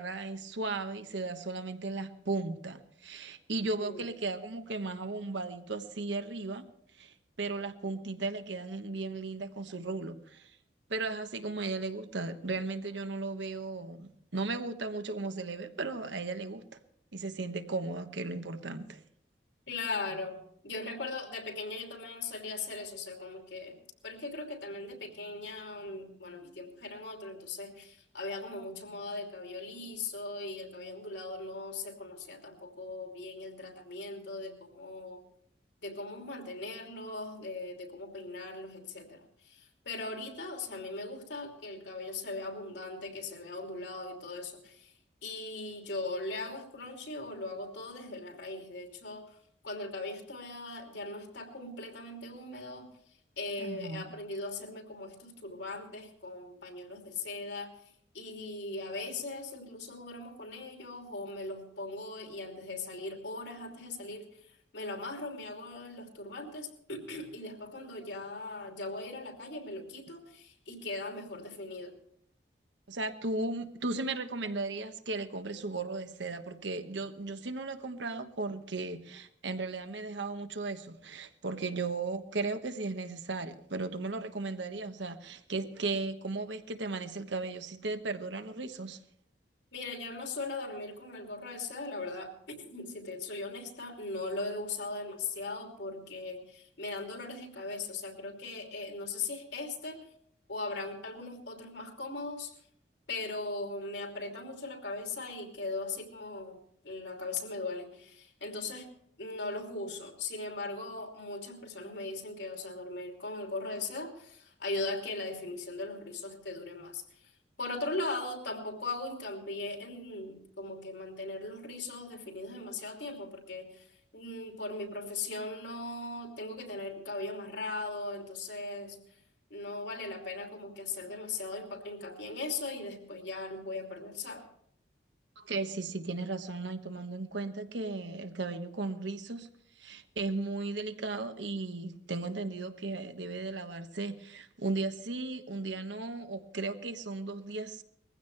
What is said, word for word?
Es suave y se da solamente en las puntas. Y yo veo que le queda como que más abombadito así arriba, pero las puntitas le quedan bien lindas con su rulo. Pero es así como a ella le gusta. Realmente yo no lo veo, no me gusta mucho como se le ve, pero a ella le gusta y se siente cómoda, que es lo importante. Claro, yo recuerdo de pequeña yo también solía hacer eso, o sea, como que, pero es que creo que también de pequeña, mm, bueno, mis tiempos eran otros, entonces había como mucha moda de cabello liso y el cabello ondulado no se conocía tampoco bien el tratamiento de cómo, de cómo mantenerlos, de, de cómo peinarlos, etcétera. Pero ahorita, o sea, a mí me gusta que el cabello se vea abundante, que se vea ondulado y todo eso. Y yo le hago scrunchie o lo hago todo desde la raíz. De hecho, cuando el cabello todavía ya no está completamente húmedo, eh, he Ajá. aprendido a hacerme como estos turbantes con pañuelos de seda y a veces incluso duermo con ellos o me los pongo y antes de salir, horas antes de salir, me lo amarro, me hago los turbantes y después cuando ya, ya voy a ir a la calle me lo quito y queda mejor definido. O sea, tú, tú sí me recomendarías que le compre su gorro de seda, porque yo, yo sí no lo he comprado porque en realidad me he dejado mucho de eso, porque yo creo que sí es necesario, pero tú me lo recomendarías, o sea, que, que ¿cómo ves que te amanece el cabello? ¿Si te perduran los rizos? Mira, yo no suelo dormir con el gorro de seda, la verdad, si te soy honesta, no lo he usado demasiado porque me dan dolores de cabeza, o sea, creo que, eh, no sé si es este o habrán algunos otros más cómodos, pero me aprieta mucho la cabeza y quedo así como la cabeza me duele. Entonces, no los uso. Sin embargo, muchas personas me dicen que, o sea, dormir con el gorro de seda ayuda a que la definición de los rizos te dure más. Por otro lado, tampoco hago hincapié en como que mantener los rizos definidos demasiado tiempo, porque mm, por mi profesión no tengo que tener cabello amarrado, entonces no vale la pena como que hacer demasiado hinca- hincapié en eso y después ya los voy a perder, ¿sabes? Ok, sí, sí, tienes razón, ¿no? Y tomando en cuenta que el cabello con rizos es muy delicado y tengo entendido que debe de lavarse un día sí, un día no, o creo que son dos días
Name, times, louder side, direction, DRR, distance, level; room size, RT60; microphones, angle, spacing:
voice 1, 0.0-6.6 7.0-10.5 10.9-16.6 17.1-19.0 53.6-54.0 72.9-89.0 135.4-139.5 139.8-147.8, right 3 dB, 80° right, 8 dB, 1.1 m, -36 dB
voice 2, 19.7-20.4 20.6-23.8 24.0-35.2 35.8-44.9 45.2-49.3 49.6-52.9 53.4-57.7 58.1-71.9 89.7-100.0 100.5-102.5 103.1-106.6 106.8-108.9 109.2-117.3 117.6-129.0 129.5-134.4, left 3 dB, 80° left, 2 dB, 2.9 m, -39 dB
21.0 x 15.5 x 3.3 m, 0.66 s
head